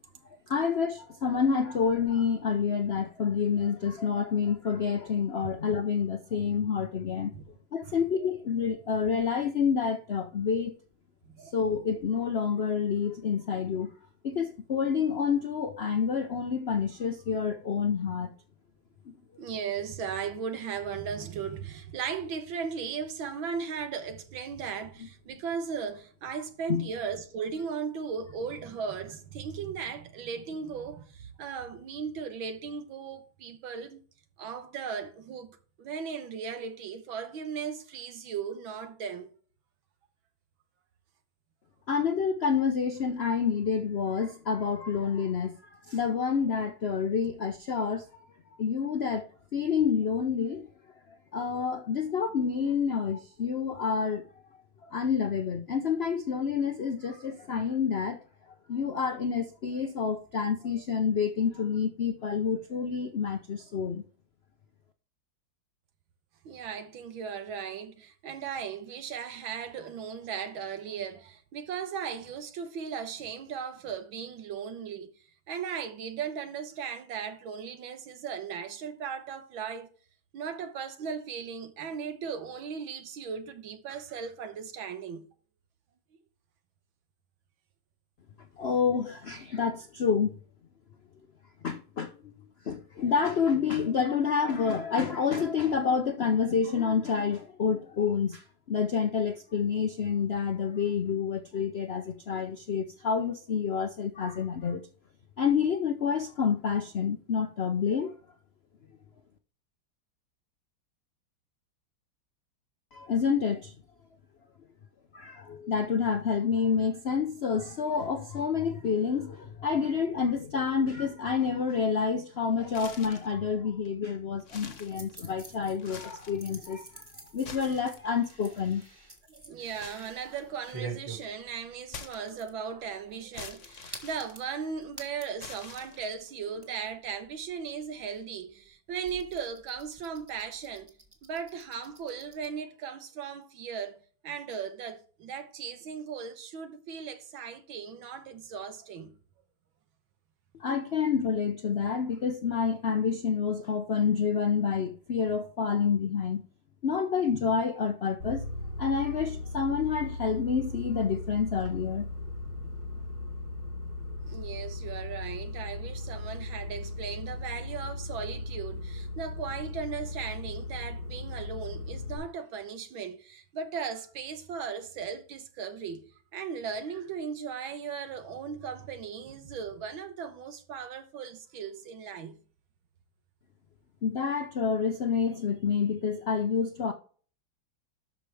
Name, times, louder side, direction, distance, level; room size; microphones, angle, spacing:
voice 1, 0.5-7.4 7.7-10.7 11.5-13.9 14.2-18.3 26.7-26.9 41.9-45.5 45.9-48.1 48.6-50.7 51.3-54.2 54.8-58.2 58.7-64.0 88.6-90.3 91.6-92.3 92.6-104.8 105.4-108.1 112.9-113.7 115.1-126.9 127.3-128.8 150.6-156.4 156.8-158.5 158.8-162.1 184.0-186.9, left 6 dB, 80° left, 0.5 m, -28 dB
voice 2, 19.4-34.0 34.4-39.3 66.5-75.1 75.5-79.9 80.3-85.3 129.3-140.9 141.2-144.0 144.2-149.1 164.2-182.4, right 6 dB, 85° right, 1.8 m, -37 dB
sound 1, 122.7-123.4 123.9-124.0 124.4-125.4 125.8-126.5 127.3-128.3 129.8-130.8 131.9-132.7 133.3-134.9 135.4-136.3, left 5 dB, 45° left, 1.3 m, -46 dB
sound 2, 124.6-135.5 135.8-135.9 136.1-142.5, right 3 dB, 10° right, 1.8 m, -48 dB
sound 3, 158.2-172.2, left 2 dB, 50° right, 5.7 m, -37 dB
12.0 x 5.0 x 3.4 m
omnidirectional pair, 2.1 m